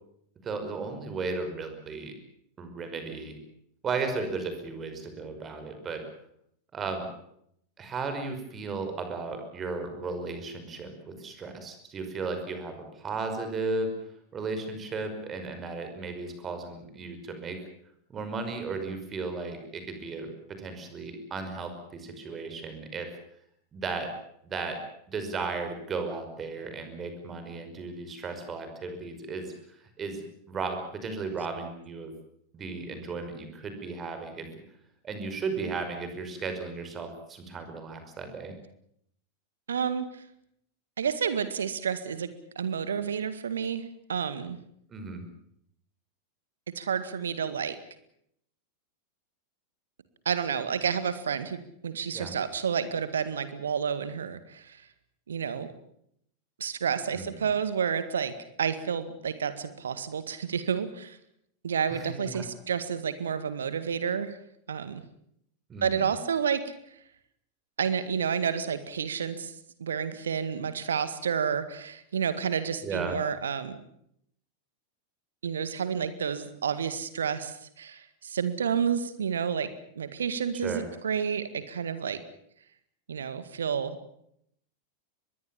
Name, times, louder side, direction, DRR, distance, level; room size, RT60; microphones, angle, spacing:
voice 1, 0.4-2.2 2.6-3.4 3.8-6.1 6.7-7.1 7.8-13.9 14.3-17.6 18.1-23.1 23.7-24.1 24.4-24.8 25.1-32.1 32.5-34.5 35.0-38.5 44.9-45.3 52.1-52.3 57.1-57.5 61.9-62.4 65.7-66.1 72.8-73.2 80.6-80.8, right 4 dB, 25° right, 7 dB, 5.5 m, -35 dB
voice 2, 39.7-40.2 41.0-43.8 44.1-44.6 46.8-47.8 50.3-54.8 55.3-55.7 56.6-58.3 58.6-61.2 61.6-64.4 64.7-65.0 65.8-66.6 67.8-69.5 69.8-73.8 75.4-82.2 83.1-84.0, right 7 dB, 65° right, 13 dB, 1.9 m, -30 dB
24.0 x 21.5 x 7.2 m, 0.72 s
figure-of-eight pair, 90°, 0 cm